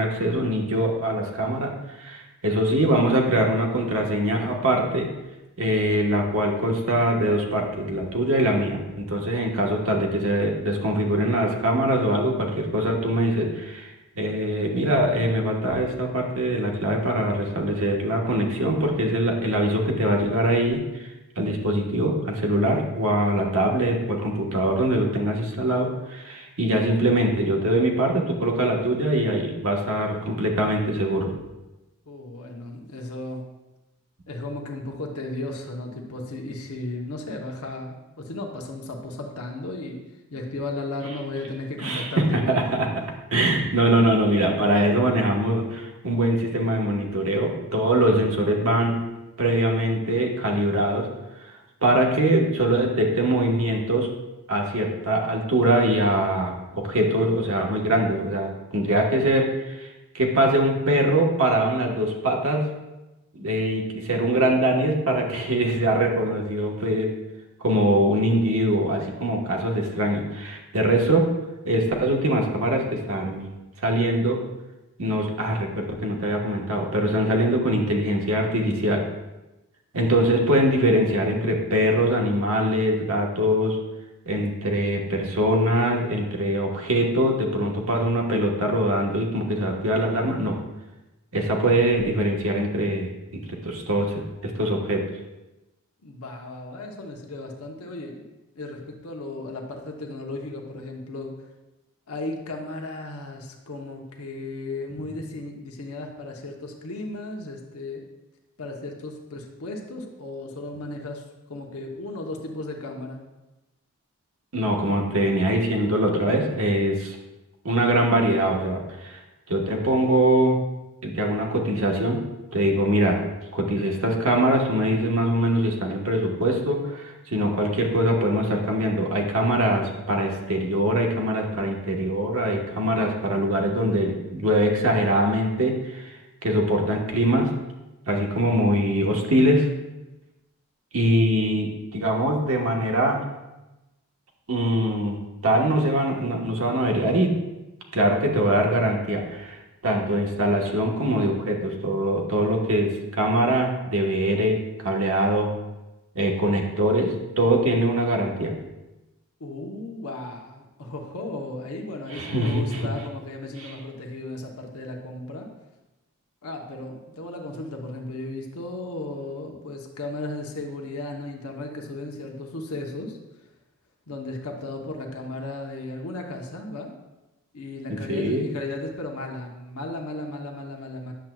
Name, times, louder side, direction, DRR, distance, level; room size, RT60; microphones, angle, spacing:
voice 1, 0.0-1.7 2.0-5.1 5.6-21.1 21.4-31.3 41.8-42.9 43.3-49.0 49.4-51.1 51.8-54.1 54.5-59.9 60.1-62.7 63.3-67.1 67.6-71.2 71.6-73.5 73.8-74.4 75.0-79.0 79.9-83.8 84.3-90.6 91.3-95.0 114.5-117.2 117.6-119.2 119.5-120.6 121.0-122.2 122.5-123.2 123.5-136.1 136.4-137.5 138.1-139.7 140.9-143.2 144.5-145.2 145.4-147.3 147.9-149.6 149.8-154.6 154.8-155.5 156.1-158.5 162.1-162.8 163.6-163.7 177.9-178.5, right 1 dB, 65° right, 1 dB, 1.2 m, -23 dB
voice 2, 32.1-33.5 34.3-40.0 40.3-42.6 80.2-80.3 96.0-98.3 98.5-101.4 102.1-108.0 108.6-111.2 111.5-113.2 159.4-165.5 166.4-173.2 174.1-176.9 177.5-181.1, left 2 dB, 80° left, 2 dB, 0.9 m, -35 dB
10.5 x 7.4 x 2.3 m, 1.0 s
head